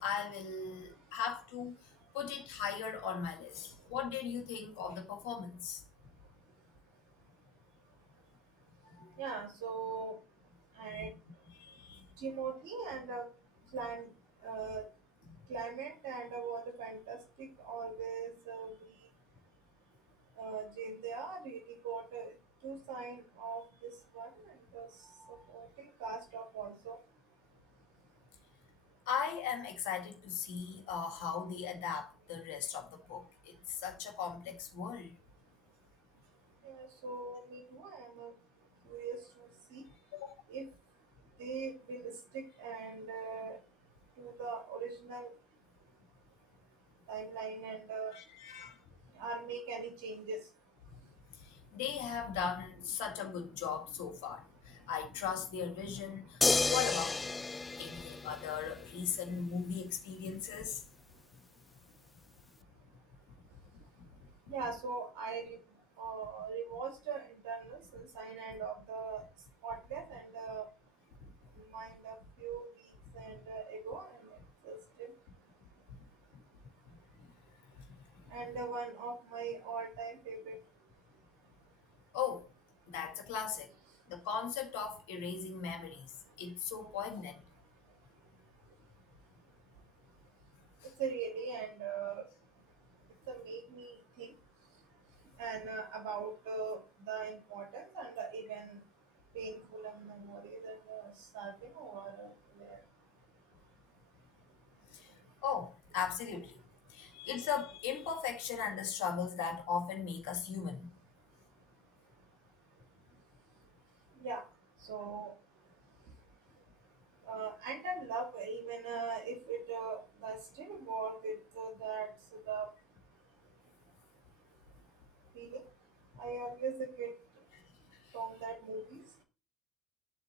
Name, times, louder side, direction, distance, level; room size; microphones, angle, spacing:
voice 1, 0.0-1.8 2.1-5.8 8.8-9.2 10.8-11.1 11.5-12.1 15.3-15.4 29.1-35.1 40.1-40.3 48.1-48.8 51.3-57.4 57.8-60.8 77.2-77.3 77.8-77.9 82.1-82.5 82.9-83.7 84.1-86.1 86.4-87.4 90.8-90.9 104.9-105.1 105.4-106.6 106.9-110.9 128.0-128.2, left 7 dB, 85° left, 1.9 m, -38 dB
voice 2, 9.2-10.2 10.8-11.1 12.2-13.3 13.7-14.1 14.4-14.9 15.5-18.8 20.4-22.3 22.6-24.9 25.2-27.0 36.6-38.3 38.9-39.8 40.5-40.6 41.4-43.6 44.2-45.3 47.1-48.1 49.2-50.4 64.5-65.6 66.0-69.2 69.6-70.7 71.6-72.7 73.1-74.3 74.6-75.1 78.3-80.6 91.0-92.2 93.3-94.3 95.4-98.8 99.3-102.8 114.2-114.4 114.9-115.3 117.3-122.7 125.3-125.6 126.2-127.1 128.1-129.0, right 5 dB, 80° right, 2.2 m, -41 dB
sound 1, 56.4-58.9 60.6-60.7, left 3 dB, 20° left, 0.4 m, -31 dB
11.5 x 4.1 x 2.9 m
supercardioid pair, 80°, 0 cm